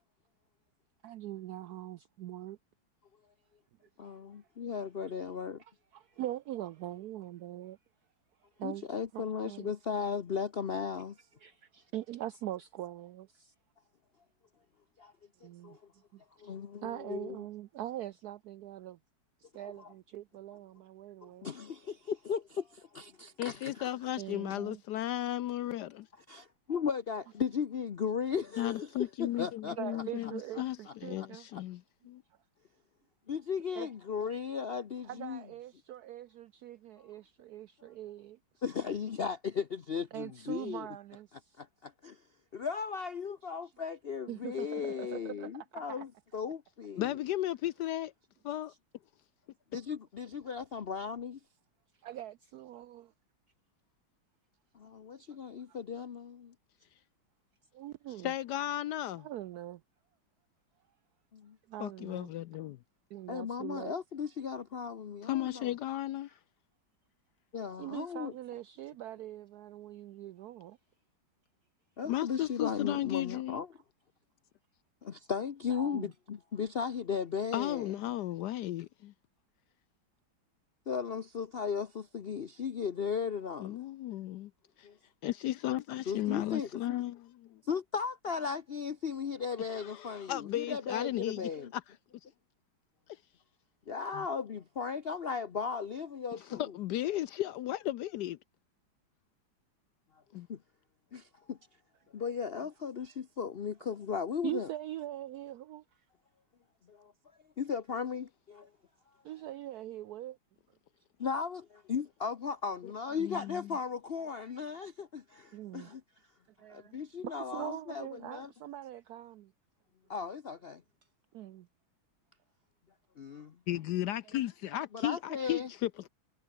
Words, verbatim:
I just got home from work. Um, you had a great day at work. Yeah, it was okay. It wasn't bad. What you ate for lunch besides Black or Mouse? I smoked squares. Mm-hmm. I ate, um, I had stopped and got a salad from Chick-fil-A on my way to work. And she's so funny, my little Mm-hmm. slime Loretta. Oh my God, did you get green? How the fuck you make a Like green extra, bean extra chicken. sausage? Did you And get green or did I got you? extra, extra chicken, extra, extra eggs, You got it and two big. brownies. That's why you so fucking big. You so Baby, stupid. give me a piece of that. Fuck. Did you did you grab some brownies? I got two. Oh, what you gonna eat for dinner? Mm, Stay gone I up. don't know. I Fuck don't you know. over there doing. It's Hey, not too Mama, late. Elsa, did she got a problem with me? I Come on, don't Shay know. Garner. Yeah, I You be don't. talking that shit about everybody when you get drunk. Elsa, My did she like sister me? don't get Mama, drunk. oh, thank you, B- bitch. I hit that Oh, bad. no, wait. Tell them sister how your sister get. She get dirty on her. Mm. And she's so fashion, Sister, you my little see, slime. sister, stop that like you didn't see me hit that bag in front of Oh, you. Hit that bitch, I bag didn't in the hear bag. you. Y'all be prank. I'm like, Bob, live in your truth. Bitch, wait a minute. But yeah, Elsa, do she fuck with me? Cause like we was You in. say you had hit who? You said pardon me? You say you had hit what? No, I was. You, oh, oh no, you got that Mm. phone recording, man. Mm. Bitch, you My know I don't play phone, with I, nothing. somebody had called me. Oh, it's okay. Mm. Mm. Be good. I keep, I But I keep, I keep said, triple.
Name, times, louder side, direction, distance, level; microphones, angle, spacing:
voice 1, 1.0-2.6 4.0-4.2 5.6-7.8 8.6-8.9 9.1-9.7 11.4-13.5 15.4-15.8 16.1-16.6 16.8-19.0 19.4-21.5 24.2-24.8 29.8-31.5 33.7-33.9 35.0-38.4 40.1-41.6 43.6-43.7 44.3-46.0 48.7-48.8 51.9-53.1 55.3-55.4 55.7-55.8 57.7-58.3 59.2-59.8 61.7-62.3 63.1-63.9 67.8-70.8 75.2-75.3 75.7-76.1 104.4-106.0 109.2-110.4 115.5-115.9 116.6-117.0 117.2-119.5 121.3-121.7 124.2-124.3, right 13 dB, 80° right, 0.8 m, -42 dB
voice 2, 4.0-5.6 8.6-11.2 15.0-15.1 15.6-15.8 16.4-17.4 19.6-19.9 21.2-23.9 26.3-30.0 31.2-31.3 31.5-31.6 33.3-35.4 38.6-40.9 41.6-42.2 42.5-47.2 49.7-51.4 54.7-56.5 61.3-61.6 63.3-65.7 67.5-68.3 72.0-73.7 75.0-78.0 80.9-83.8 84.8-85.0 86.1-87.0 87.6-91.7 93.9-96.7 100.3-100.6 101.1-101.6 102.1-104.7 106.9-107.1 107.6-108.7 111.2-116.0 116.7-118.5 120.1-120.8 123.2-123.6 124.9-125.7, left 6 dB, 90° left, 0.5 m, -36 dB
voice 3, 23.4-26.1 28.6-30.8 31.0-32.2 47.0-48.1 48.4-48.7 58.2-59.3 61.8-62.8 65.2-66.4 72.0-73.6 77.5-79.1 83.6-84.5 84.8-84.9 85.2-87.6 89.7-91.8 94.1-94.3 96.5-98.4 100.3-100.5 113.2-113.8 123.7-126.1, left 14 dB, 75° left, 1.0 m, -35 dB
omnidirectional pair, 2.2 m